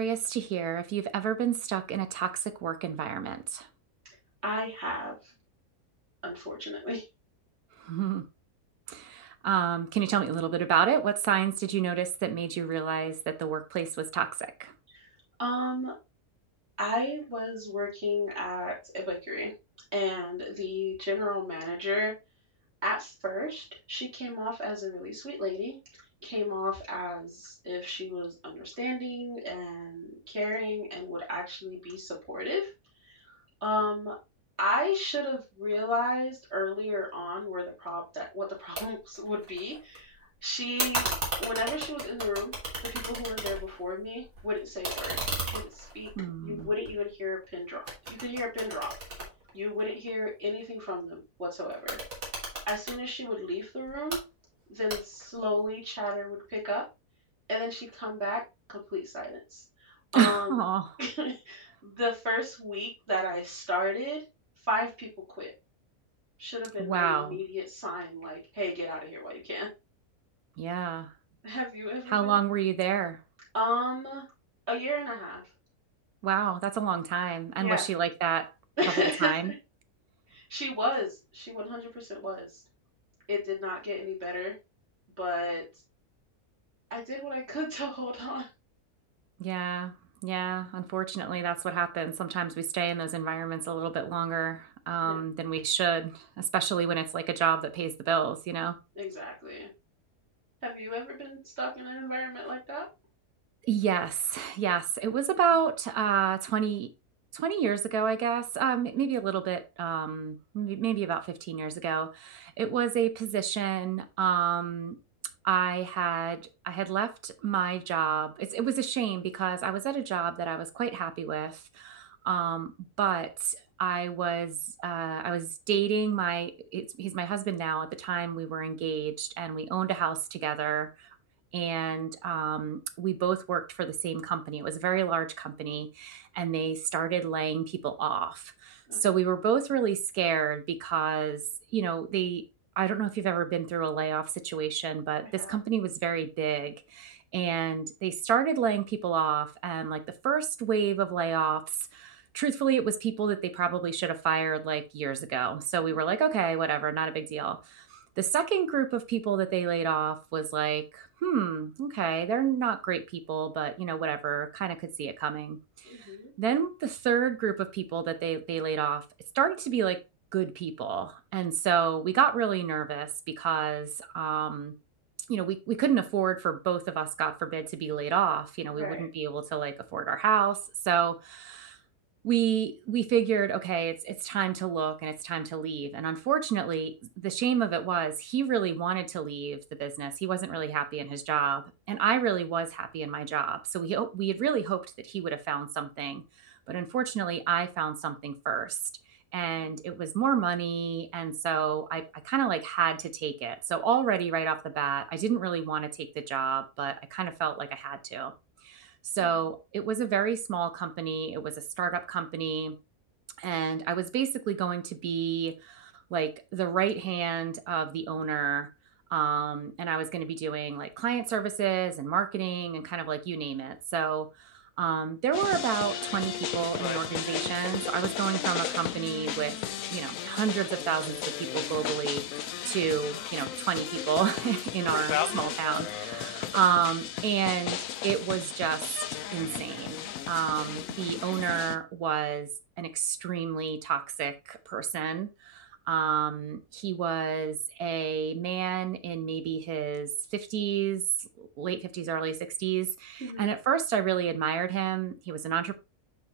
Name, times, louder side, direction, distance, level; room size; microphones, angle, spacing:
voice 1, 0.0-3.7 7.8-8.3 8.9-14.7 46.2-46.7 60.1-60.9 66.8-67.4 70.6-71.1 72.1-73.2 76.2-78.5 79.0-79.5 89.4-89.9 90.2-98.8 103.6-106.9 107.3-115.0 115.4-122.7 123.0-131.1 131.5-141.4 141.7-142.4 142.8-151.7 151.9-166.1 166.4-169.0 169.3-170.0 170.3-174.7 175.3-180.6 180.9-181.8 182.2-196.2 196.7-198.8 199.3-208.3 208.6-208.9 209.1-212.7 213.4-218.7 219.1-229.6 229.9-238.8 239.3-242.5 242.8-251.0 251.4-255.7, right 8 dB, 85° right, 1.3 m, -29 dB
voice 2, 4.4-5.3 6.2-7.0 14.9-15.1 15.4-15.9 16.8-19.5 19.9-22.1 22.8-25.8 26.2-32.7 33.1-33.2 33.6-34.1 34.6-41.1 41.4-42.5 42.9-45.2 45.5-46.1 46.4-47.8 48.1-48.9 49.5-52.0 52.7-54.2 54.7-56.8 57.5-58.4 58.7-60.5 61.0-64.2 64.6-65.1 65.4-65.5 66.4-69.7 71.4-72.4 73.5-74.3 74.7-75.4 77.6-77.9 78.8-79.5 80.3-82.6 83.3-84.6 85.2-85.6 86.9-88.5 95.0-95.2 99.0-99.7 100.6-102.9 138.9-139.0 145.2-145.6 156.1-156.2 165.9-166.3 178.7-179.1 209.2-209.4 234.8-235.5 253.2-253.5, left 1 dB, 45° right, 3.5 m, -33 dB
sound 1, 38.8-38.9 39.1-40.0 40.8-43.8 44.2-47.4 47.9-50.1 51.7-53.0 53.9-54.2 54.9-55.4, right 2 dB, 65° right, 2.5 m, -35 dB
sound 2, 225.3-241.8, left 11 dB, 70° left, 0.9 m, -34 dB
6.4 x 5.7 x 2.9 m
omnidirectional pair, 1.6 m